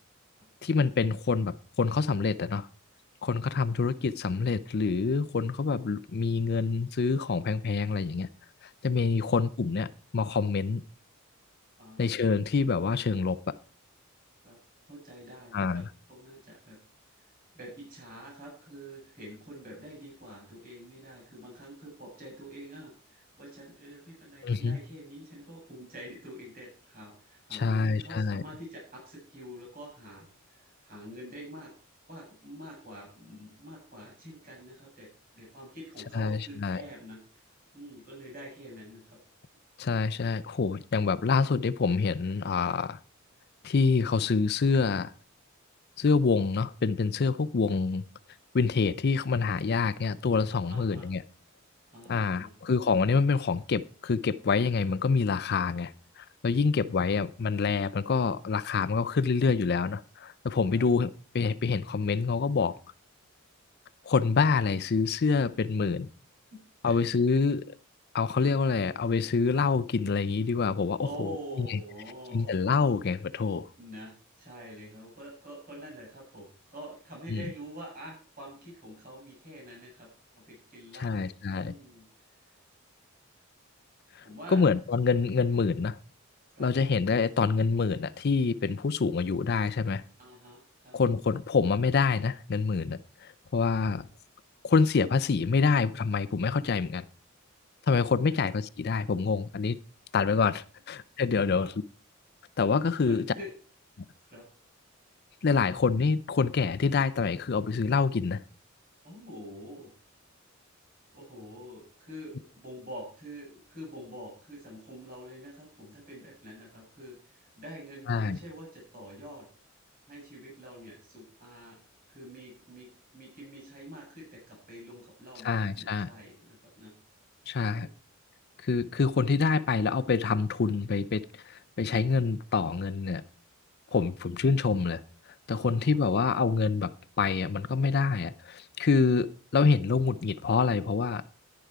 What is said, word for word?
ที่มันเป็นคนแบบคนเขาสำเร็จอะเนาะ คนเขาทำธุรกิจสำเร็จ หรือคนเขาแบบ ร มีเงินซื้อของแพง ๆ อะไรอย่างเงี้ย จะมีคนกลุ่มเนี้ยมาคอมเมนต์ อ๋ในเชิงอ ที่แบบว่าเชิงลบอะ ครับ เข้าใจได้อนะครับ า เขาน่าจะแบบ แบบอิจฉาอะครับ คือเห็นคนแบบได้ดีกว่าตัวเองไม่ได้ คือบางครั้งคือปลอบใจตัวเองอะว่า "ฉัน เออ ไม่เป็นไร ฉอือันฮึ ได้แค่นี้ ฉันก็ภูมิใจในตัวเอง" แต่หาก หาใชกคนที่เขา่ ๆ สามารถที่จะ up สกิล แล้วก็หา หาเงินได้มาก มาก มากกว่า อืม มากกว่าเช่นกันนะครับ แต่ แต่ความคิดขอใงเขาคือช่ แคๆ บนะ อืม ก็เลยได้แค่นั้นนะครับ ใช่ ๆ โอ้โฮ อย่างแบบล่าสุดที่ผมเห็น อ่า ที่เขาซื้อเสื้อ เสื้อวงเนาะ เป็น เป็นเสื้อพวกวง Vintage ที่ ข มันหายากเงี้ย ตัวละ สองอหมื่น า อย่างเงี้ย อ๋อ อา คือของอันนี้มันเป็นของเก็บ คือเก็บไว้ยังไงมันก็มีราคาไง แล้วยิ่งเก็บไว้อะมัน rare มันก็ ราคามันก็ขึ้นเรื่อย ๆ อยู่แล้วเนาะ แต่ผมไปดู ห ไป ไปเห็นคอมเมนต์เขาก็บอก "คนบ้าอะไรซื้อเสื้อเป็นหมื่น เอาไปซื้อ เอา เขาเรียกว่าอะไรอะ เอาไปซื้อเหล้ากิน อะไรงี้ดีกว่า" ผมว่า โโออ้้โฮ นี่ไง โกินแต่เหล้าไง ปะโถ ฮ นะ ใช่เลยครับ ก็ ก็ ก็นั่นแหละครับผม ก็ทำให้ได้อืม รู้ว่า อา ความคิดของเขามีแค่นั้นนะครับ เอาไปกินเหใล้า ช่ ๆ อืม ผมว่กา ็เหมือนตอนเงิน เงิน หมื่น นะ คเรราับ จะเห็นได้ไอ้ตอนเงิน หมื่น อะ ที่เป็นผู้สูงอายุได้ ใช่ไหม อะฮะ ครับ คน คน ผมอะไม่ได้นะ เงิน หมื่น อะ เพราะว่าคนเสียภาษีไม่ได้ ทำไม ผมไม่เข้าใจเหมือนกัน ทำไมคนไม่จ่ายภาษีได้ ผมงง อันนี้ตัดไว้ก่อน เอ๊ย เดี๋ยว เดี๋ยว แต่ว่าก็คือ จะ คือ ครับ หลาย ๆ คนนี่ คนแก่ที่ได้ไปคือเอาไปซื้อเหล้ากินนะ โอ้โฮ โอ้โฮ คือบ่งบอก คือ คือบ่งบอก คือสังคมเราเลยนะครับผม ถ้าเป็นแบบนั้นน่ะครับ คือได้เงินใชมาไม่ใช่ ่ว่าจะต่อยอดให้ชีวิตเราเนี่ยสุข อา คือมี มี มีกินมีใช้มากขึ้น แต่กลับไปลงกับเหล้าในี่มันไชม่ ใช่ๆ นะครับนะ ใช่ คือ คือคนที่ได้ไปแล้วเอาไปทำทุน ไป ไป ไปใช้เงินต่อเงินเนี่ย ผม ผมชื่นชมเลย แต่คนที่แบบว่าเอาเงินแบบไปอะมันก็ไม่ได้อะ คือเราเห็นเราหงุดหงิดเพราะอะไร เพราะว่า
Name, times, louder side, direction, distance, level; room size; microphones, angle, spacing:
voice 1, 0.6-2.7 3.2-8.3 8.6-10.8 12.0-13.5 15.5-15.9 24.4-24.8 27.5-28.4 36.1-36.8 39.8-43.0 43.6-45.1 46.0-48.0 48.5-51.2 52.1-62.7 64.1-66.1 66.8-67.8 68.1-71.8 72.3-73.7 77.3-77.4 80.9-81.8 84.2-86.0 86.6-90.0 90.9-94.1 94.6-97.1 97.9-99.8 100.1-101.7 102.6-103.3 105.4-108.4 118.1-118.4 125.4-126.1 127.5-127.9 128.6-133.2 133.9-135.0 135.5-141.2, left 4 dB, 50° left, 0.5 m, -26 dB
voice 2, 11.8-12.2 14.4-14.6 14.9-15.8 16.1-16.8 17.5-31.7 32.1-37.2 37.7-39.0 50.7-51.1 51.9-52.5 60.7-60.9 66.8-67.0 71.0-72.6 73.8-80.1 80.5-82.0 84.2-84.7 86.6-86.7 90.2-91.0 93.8-93.9 98.3-98.5 101.5-101.7 103.0-103.5 104.3-104.4 109.0-109.9 111.1-119.5 120.1-121.8 122.1-122.9 123.1-126.9 127.7-127.9 133.9-134.0 135.5-136.0, equal, 45° right, 7.4 m, -46 dB
10.5 x 10.5 x 4.7 m
head